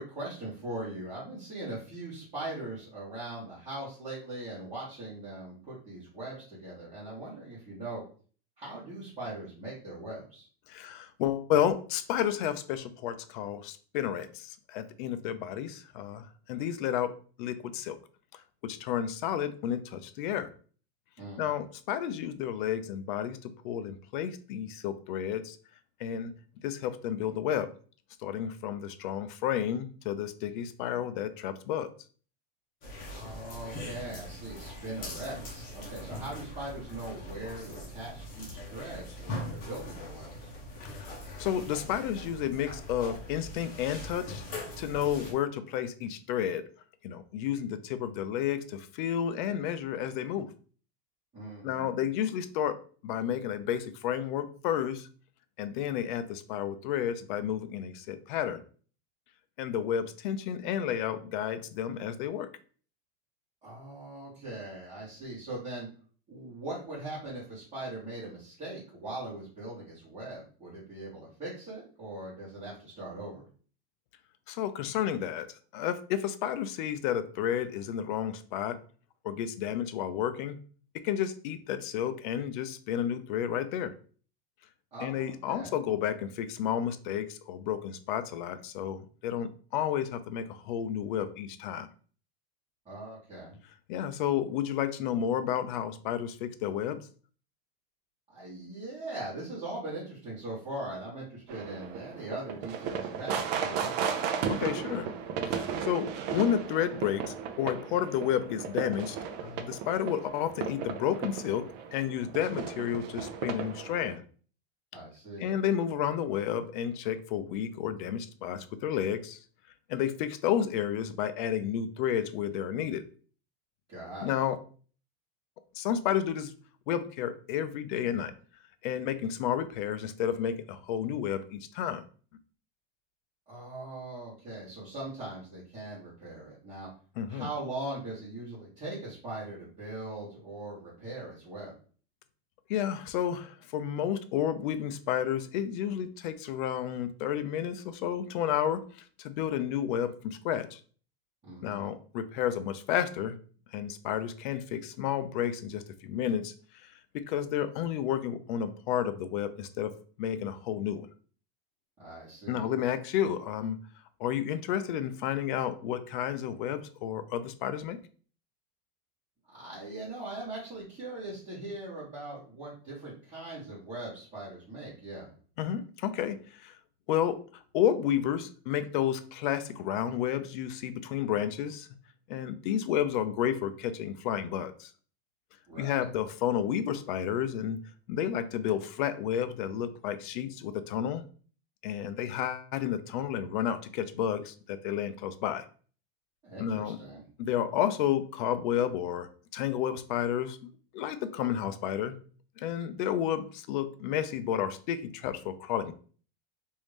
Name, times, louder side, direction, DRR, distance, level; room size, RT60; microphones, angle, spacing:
voice 1, 0.0-8.0 8.6-10.4 21.2-21.6 33.1-40.5 51.3-51.9 63.6-65.9 66.3-73.4 84.9-85.7 92.8-93.6 98.3-104.1 114.9-115.6 123.9-124.3 133.5-136.9 137.3-141.7 151.4-151.9 162.0-162.7 169.5-175.3 185.7-186.0 196.4-197.2, right 2 dB, 20° right, -11 dB, 1.4 m, -40 dB
voice 2, 10.7-18.0 18.3-20.5 21.4-25.6 26.0-26.3 26.6-27.7 28.2-31.9 40.8-44.4 44.8-46.6 47.0-50.5 51.6-52.8 53.0-55.1 55.6-58.6 59.6-62.5 74.5-78.8 79.2-80.6 81.0-83.9 85.0-91.9 93.9-97.0 104.5-105.1 105.5-109.2 109.4-111.7 111.9-114.2 115.4-119.4 119.9-123.0 124.2-124.6 125.7-126.5 126.9-128.3 128.8-132.0 137.2-137.5 142.7-150.8 151.6-153.4 153.7-156.5 156.8-161.1 162.5-163.8 164.2-168.0 175.6-176.7 177.1-181.9 182.3-184.9 185.7-187.8 188.1-191.2 191.8-195.7 196.6-197.0 197.4-200.6 200.9-202.2 202.6-205.9, left 10 dB, 55° left, 12 dB, 0.4 m, -31 dB
sound 1, 32.8-45.3, left 1 dB, 25° left, 0.9 m, -42 dB
sound 2, 101.5-114.2, right 7 dB, 45° right, 0.5 m, -35 dB
3.1 x 2.7 x 3.2 m, 0.42 s
supercardioid pair, 160°, 30 cm